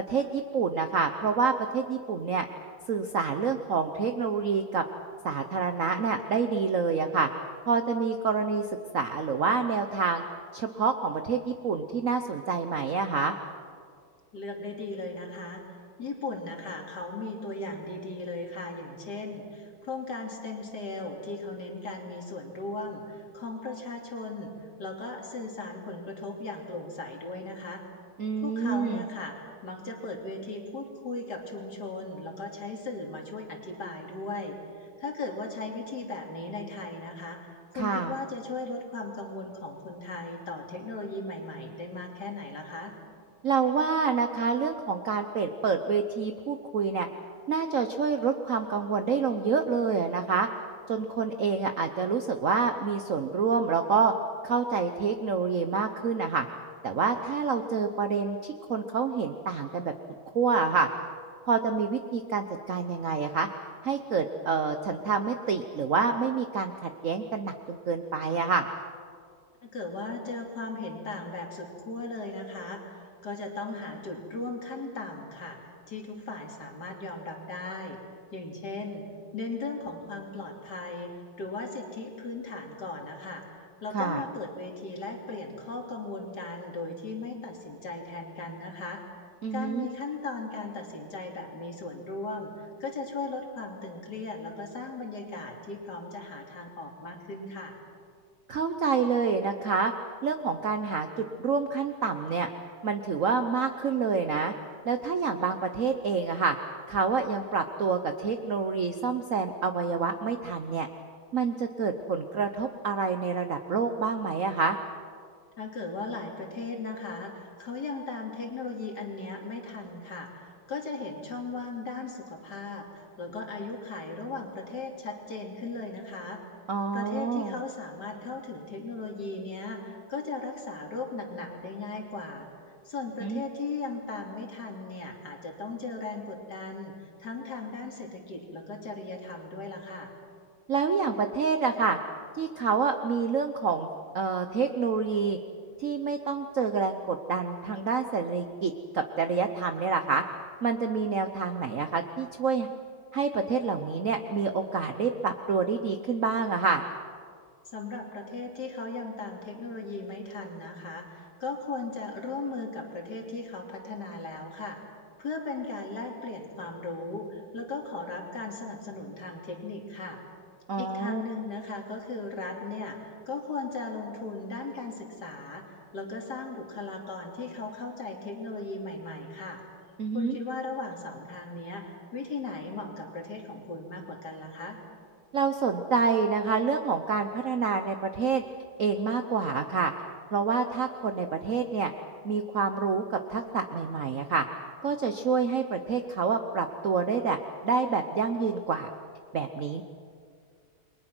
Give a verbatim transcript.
ประเทศญี่ปุ่นน่ะค่ะเพราะว่าประเทศญี่ปุ่นเนี่ยสื่อสารเรื่องของเทคโนโลยีกับสาธารณะเนี่ยได้ดีเลยอะค่ะพอจะมีกรณีศึกษาหรือว่าแนวทางเฉพาะของประเทศญี่ปุ่นที่น่าสนใจไหมอะคะเลือกได้ดีเลยนะคะญี่ปุ่นนะคะเขามีตัวอย่างดีๆเลยค่ะอย่างเช่นโครงการ สเต็ม เซลล์ ที่เขาเน้นการมีส่วนร่วมของประชาชนแล้วก็สื่อสารผลกระทบอย่างโปร่งใสด้วยนะคะอืพวกเขาเนี่ยมค่ะมักจะเปิดเวทีพูดคุยกับชุมชนแล้วก็ใช้สื่อมาช่วยอธิบายด้วยถ้าเกิดว่าใช้วิธีแบบนี้ในไทยนะคะคุณค่ะ คิดว่าจะช่วยลดความกังวลของคนไทยต่อเทคโนโลยีใหม่ๆได้มากแค่ไหนล่ะคะ เราว่านะคะเรื่องของการเปิดเปิดเวทีพูดคุยเนี่ยน่าจะช่วยลดความกังวลได้ลงเยอะเลยอะนะคะจนคนเองอะอาจจะรู้สึกว่ามีส่วนร่วมแล้วก็เข้าใจเทคโนโลยีมากขึ้นนะคะแต่ว่าถ้าเราเจอประเด็นที่คนเขาเห็นต่างกันแบบสุดขั้วอะค่ะพอจะมีวิธีการจัดการยังไงอะคะให้เกิดเอ่อฉันทามติหรือว่าไม่มีการขัดแย้งกันหนักจนเกินไปอะค่ะถ้าเกิดว่าเจอความเห็นต่างแบบสุดขั้วเลยนะคะก็จะต้องหาจุดร่วมขั้นต่ำค่ะที่ทุกฝ่ายสามารถยอมรับได้อย่างเช่นเน้นเรื่องของความปลอดภัยหรือว่าสิทธิพื้นฐานก่อนนะคะแล้วก็ค่ะมาเปิดเวทีแลกเปลี่ยนข้อกังวลกันโดยที่ไม่ตัดสินใจแทนกันนะคะอือฮึ การมีขั้นตอนการตัดสินใจแบบมีส่วนร่วมก็จะช่วยลดความตึงเครียดแล้วก็สร้างบรรยากาศที่พร้อมจะหาทางออกมากขึ้นค่ะ เข้าใจเลยนะคะเรื่องของการหาจุดร่วมขั้นต่ำเนี่ยมันถือว่ามากขึ้นเลยนะแล้วถ้าอย่างบางประเทศเองอะค่ะเขาอะยังปรับตัวกับเทคโนโลยีซ่อมแซมอวัยวะไม่ทันเนี่ยมันจะเกิดผลกระทบอะไรในระดับโลกบ้างไหมอะคะถ้าเกิดว่าหลายประเทศนะคะเขายังตามเทคโนโลยีอันเนี้ยไม่ทันค่ะก็จะเห็นช่องว่างด้านสุขภาพแล้วก็อายุขัยระหว่างประเทศชัดเจนขึ้นเลยนะคะอ๋ประเทศที่อเขาสามารถเข้าถึงเทคโนโลยีเนี้ยก็จะรักษาโรคหนักๆได้ง่ายกว่าส่วนประเทศอืมที่ยังตามไม่ทันเนี่ยอาจจะต้องเจอแรงกดดันทั้งทางด้านเศรษฐกิจแล้วก็จริยธรรมด้วยล่ะค่ะ แล้วอย่างประเทศอะค่ะที่เขาอะมีเรื่องของเอ่อเทคโนโลยีที่ไม่ต้องเจอแรงกดดันทางด้านเศรษฐกิจกับจริยธรรมเนี่ยล่ะคะมันจะมีแนวทางไหนอะคะที่ช่วยให้ประเทศเหล่านี้เนี่ยมีโอกาสได้ปรับตัวได้ดีขึ้นบ้างอะค่ะสำหรับประเทศที่เขายังตามเทคโนโลยีไม่ทันนะคะก็ควรจะร่วมมือกับประเทศที่เขาพัฒนาแล้วค่ะเพื่อเป็นการแลกเปลี่ยนความรู้แล้วก็ขอรับการสนับสนุนทางเทคนิคค่ะอ๋ออีกทางหนึ่งนะคะก็คือรัฐเนี่ยก็ควรจะลงทุนด้านการศึกษาแล้วก็สร้างบุคลากรที่เขาเข้าใจเทคโนโลยีใหม่ๆค่ะอือฮึ คุณคิดว่าระหว่างสองทางเนี้ยวิธีไหนเหมาะกับประเทศของคุณมากกว่ากันล่ะคะ เราสนใจนะคะเรื่องของการพัฒนาในประเทศเองมากกว่าค่ะเพราะว่าถ้าคนในประเทศเนี่ยมีความรู้กับทักษะใหม่ๆอะค่ะก็จะช่วยให้ประเทศเขาอะปรับตัวได้แบบได้แบบยั่งยืนกว่าแบบนี้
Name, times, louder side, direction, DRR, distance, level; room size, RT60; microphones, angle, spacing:
voice 1, 0.0-2.4 2.9-4.8 5.2-7.3 7.7-8.7 8.9-10.2 10.5-13.4 28.2-29.0 37.7-38.1 43.4-47.1 47.5-50.5 50.9-54.1 54.4-56.5 56.8-59.9 60.3-60.9 61.4-63.5 63.8-68.7 83.9-84.2 89.4-89.9 98.5-99.9 100.2-102.5 102.8-104.5 104.8-106.6 106.9-110.9 111.3-114.8 126.7-127.6 133.2-133.4 140.7-142.0 142.3-143.9 144.1-145.4 145.8-150.2 150.6-152.7 153.1-156.8 170.7-171.2 180.0-180.4 185.3-188.4 188.8-189.9 190.3-191.9 192.2-194.4 194.8-197.4 197.6-198.9 199.3-199.8, right 5 dB, 50° right, 7 dB, 1.0 m, -27 dB
voice 2, 14.3-15.6 16.0-24.5 24.8-27.8 28.4-42.9 69.6-78.0 78.3-79.1 79.3-89.0 89.5-97.7 115.6-126.4 126.9-132.5 132.9-140.1 157.7-164.8 165.2-170.2 170.8-175.6 175.9-179.6 180.1-184.8, left 3 dB, 50° left, 1 dB, 3.5 m, -37 dB
29.5 x 23.0 x 6.2 m, 2.1 s
omnidirectional pair, 2.3 m